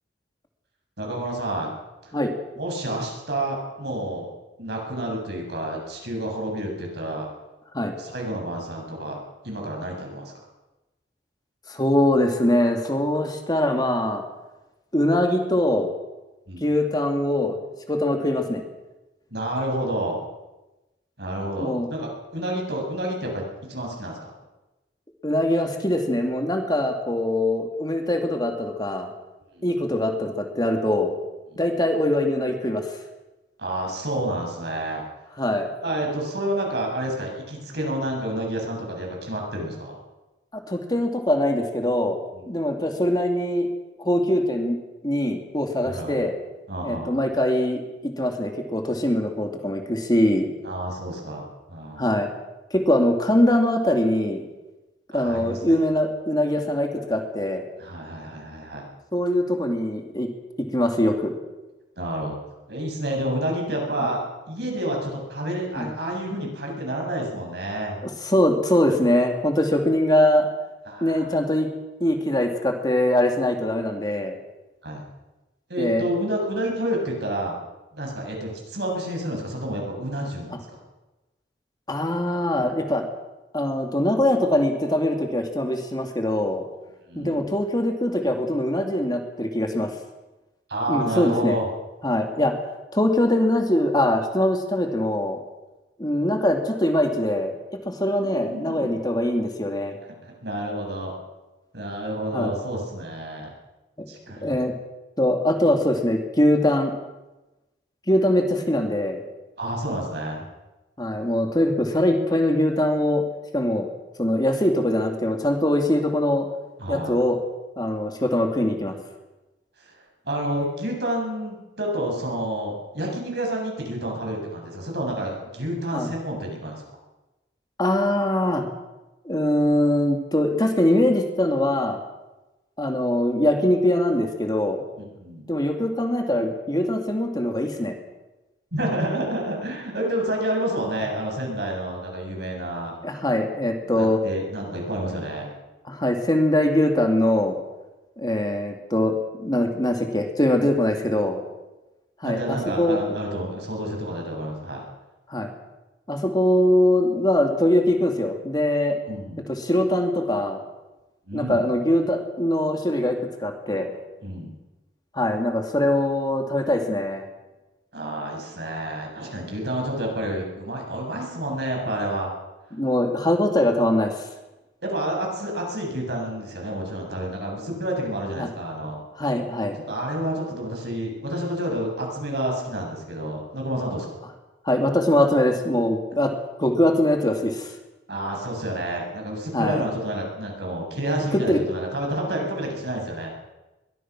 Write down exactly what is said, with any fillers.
中村さん、はい。もし明日もうなくなるというか、地球が滅びるって言ったら、はい。最後の晩餐とか、今から何食べますか？そうですね。そうしたらまあ、うなぎとうん。牛タンをしこたま食いますね。なるほど。なるほど。もなんか、うなぎと、うなぎってやっぱり一番好きなんですか？う、うなぎは好きですね。もうなんかこう、おめでたいことがあったとか、いいことがあったとかってなると、大体お祝いにうなぎ食います。ああー、そうなんですね。はい。あ、えっと、それはなんか、あれですか、行きつけのなんかうなぎ屋さんとかでやっぱ決まってるんですか？あ、特定のとこはないですけど、うん。でもやっぱりそれなりに高級店に、を探しはいはい。て、えっと、あ毎回行ってますね。結構都心部の方とかも行くし、あ、ああ、そうですか。あはい。結構あの、神田のあたりに、ああ、ありまの、すね。有名なうなぎ屋さんがいくつかあって、はいはいはいはいはい。そういうとこにい行きます、よく。なるほど。えいいっすね。でも、うなぎってやっぱ、家ではちょっと食べれ、あ、ああいうふうにパリってならないですもんね。そう、そうですね。本当職人がね、ちゃんといい、いい機材使ってあれしないとダメなんで、はい。えっと、で、うな、うなぎ食べるって言ったら、なんですか、えっと、ひつまぶしにするんですか、それともやっぱうな重なんですか？ああ、やっぱ、あーと、名古屋とかに行って食べるときはひつまぶししますけど、でもうん。東京で食うときはほとんどうな重になってる気がします。うああ、ん、なるそうですね。ほど。はい。いや、東京でうな重、あー、ひつまぶし食べても、うん、なんかちょっといまいちで、やっぱそれはね、名古屋に行った方がいいんですよね。なるほど。なるほど。はそうっすね。確かい。えに。ーっと、あとはそうですね、牛タン。牛タンめっちゃ好きなんで、ああ、そうなんですね。はい、もうとにかく皿いっぱいの牛タンを、しかも、その安いとこじゃなくても、ちゃんと美味しいとこのやつはを、あの、しこたま食いに行きます。あの、牛タンだと、その、焼肉屋さんに行って牛タンを食べるって感じですか？それともなんか、牛タンはい。専門店に行かないですか？ああ、うーんと、確かにイメージしてたのは、あの、焼肉屋なんですけど、うん。でもよくよく考えたら、牛タン専門店の方がいいっすね。でも最近ありますもんね。あの、仙台のなんか有名な、はい、えっなんと、で、なんとかいっぱいありますよね。はい、仙台牛タンの、えっと、なん、なんでしたっけ、ちょっと今出てこないですけど、あ、はい、あじゃあなんか、ある、そこ、あると思う。想像してるところ大体わかります。ははい。あそこは時々行くんですよ。で、い。うん。えっと、白タンとか、なんかあうん。の牛タンの種類がいくつかあって、うん。はい、なんかそれを食べたいですね。ああ、いいっすね。確かに牛タンはちょっとやっぱりうまい、あうまいっすもんね、やっぱあれは。もう歯ごたえがたまんないです。やっぱ熱、熱い牛タンですよね、もちろん食べる。なんか薄っぺらい時もあるじゃないですは、か。あの、はい、はい。ちょっとあれはちょっと私、私はどちらかというと厚めが好きなんですけど、中村さんどうですか？はい、私も厚めです。もう、あ、極厚のやつが好きです。ああー、そうっすよね。なんか薄っぺらいのはちょはい。っとなんか、なんかもう切れ端みたいなちょっと食ってる、なんか食べた、食べた、食べた気しないですよね。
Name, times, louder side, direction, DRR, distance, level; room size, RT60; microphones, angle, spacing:
voice 1, 1.0-1.7 2.0-2.1 2.6-4.3 4.6-7.3 8.0-9.2 9.4-10.5 16.5-16.7 19.3-20.2 21.2-24.3 29.5-29.7 31.5-31.6 33.6-35.0 35.8-40.0 42.3-42.4 45.8-46.2 46.7-47.1 50.6-52.1 55.1-55.8 57.8-58.8 62.0-62.3 62.7-68.0 70.9-71.3 74.8-75.0 75.7-77.5 77.9-80.6 87.1-87.4 90.7-91.7 98.2-98.9 100.2-101.1 101.7-103.5 104.1-104.7 109.6-110.4 116.8-117.2 119.9-120.0 120.3-126.8 135.0-135.5 138.7-143.0 144.0-145.5 152.2-154.8 159.0-159.4 161.3-161.6 164.2-164.5 167.9-172.3 174.8-179.0 179.9-184.2 188.1-193.3, right 1 dB, 65° right, 1 dB, 7.7 m, -29 dB
voice 2, 11.7-14.2 14.9-15.9 16.6-17.6 17.9-18.6 21.6-21.9 25.2-29.1 29.6-31.1 31.6-33.0 35.4-35.7 40.5-42.2 42.5-43.7 44.0-44.8 45.0-46.3 46.8-50.5 52.0-52.3 52.7-54.4 55.1-57.6 59.1-60.3 60.6-61.3 64.0-64.1 65.7-65.9 68.0-70.5 71.0-71.7 72.0-74.4 75.8-76.0 80.5-80.6 81.9-83.0 83.5-86.6 87.2-89.9 90.9-91.6 92.0-92.6 92.9-95.4 96.0-97.6 97.9-99.9 102.3-102.5 104.4-104.7 105.2-106.9 108.1-109.2 111.0-113.2 113.5-113.9 114.2-116.5 116.9-117.4 117.8-119.0 125.9-126.1 127.8-128.7 129.2-132.0 132.8-134.8 135.5-137.9 143.0-144.2 145.9-147.6 148.2-151.4 152.2-153.0 155.3-155.5 156.1-159.0 159.5-160.6 161.3-163.9 165.1-167.2 172.7-174.2 178.4-178.5 179.2-179.8 184.6-186.3 186.6-187.7 189.5-189.8 191.3-191.6, left 1 dB, 20° left, 4 dB, 2.6 m, -22 dB
22.5 x 21.5 x 6.2 m, 1.0 s
head